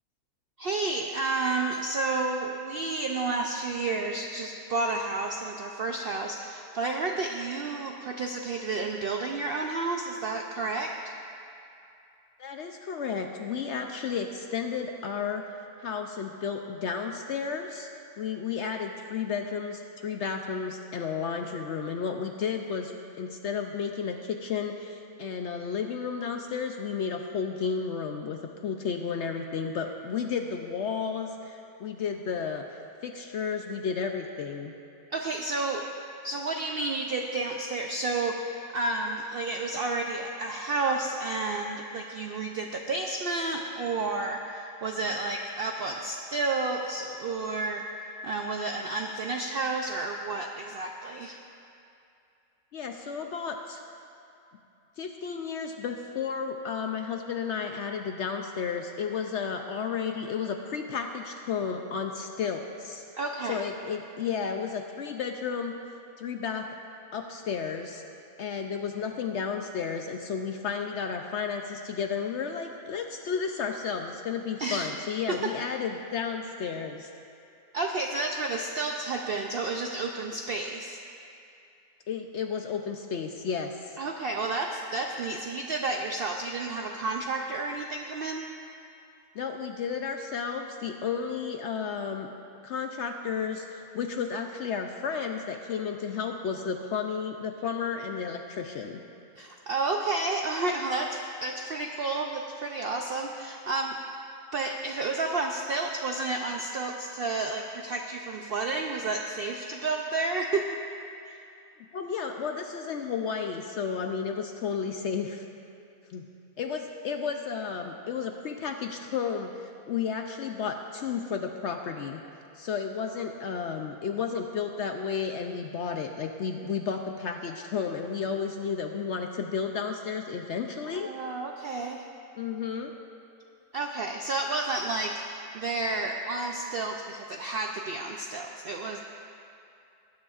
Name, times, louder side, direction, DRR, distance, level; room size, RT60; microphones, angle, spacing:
voice 1, 0.6-11.2 35.1-35.9 36.2-51.4 63.2-63.6 74.6-74.9 75.3-75.5 77.7-81.0 84.0-88.5 99.4-104.0 104.5-110.8 111.2-111.4 130.9-132.0 133.7-139.0, right 3 dB, 70° right, 2 dB, 0.5 m, -31 dB
voice 2, 12.4-17.9 18.2-34.7 52.7-53.8 55.0-63.0 63.4-65.7 66.2-66.7 67.1-68.0 68.4-77.1 82.1-84.0 89.3-92.3 92.6-99.0 111.9-115.4 116.1-116.2 116.6-122.2 122.5-131.1 132.4-132.9, left 6 dB, 65° left, 4 dB, 0.7 m, -32 dB
19.5 x 9.5 x 2.4 m, 2.6 s
omnidirectional pair, 1.6 m